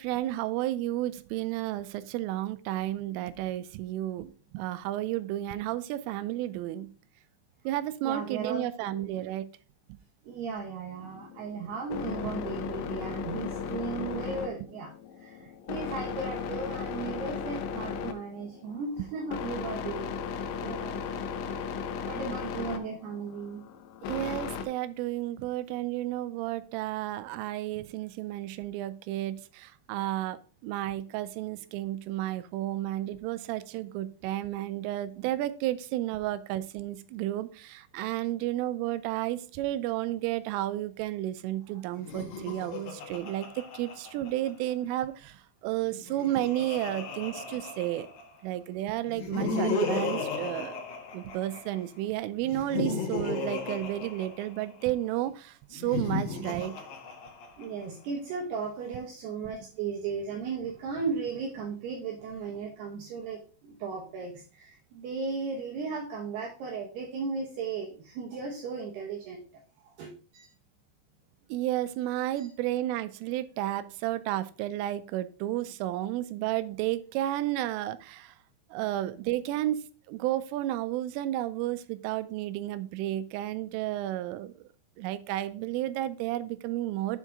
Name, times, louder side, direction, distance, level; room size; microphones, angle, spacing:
voice 1, 0.0-6.9 7.7-9.4 9.9-10.0 24.1-48.1 48.4-50.7 51.1-56.7 59.5-59.6 71.5-78.3 78.7-79.8 80.1-84.5 85.0-87.2, right 14 dB, 90° right, 3.2 m, -32 dB
voice 2, 8.0-9.3 10.2-14.9 15.2-20.3 20.6-21.7 22.1-23.6 57.6-69.5 70.0-70.5 72.4-72.5, right 5 dB, 70° right, 2.7 m, -36 dB
sound 1, 11.0-24.6, left 6 dB, 80° left, 3.1 m, -36 dB
Laughter, 42.0-44.7 45.8-48.4 49.1-51.8 52.4-54.8 55.7-57.8, left 3 dB, 60° left, 2.6 m, -35 dB
8.0 x 4.6 x 4.8 m
omnidirectional pair, 5.6 m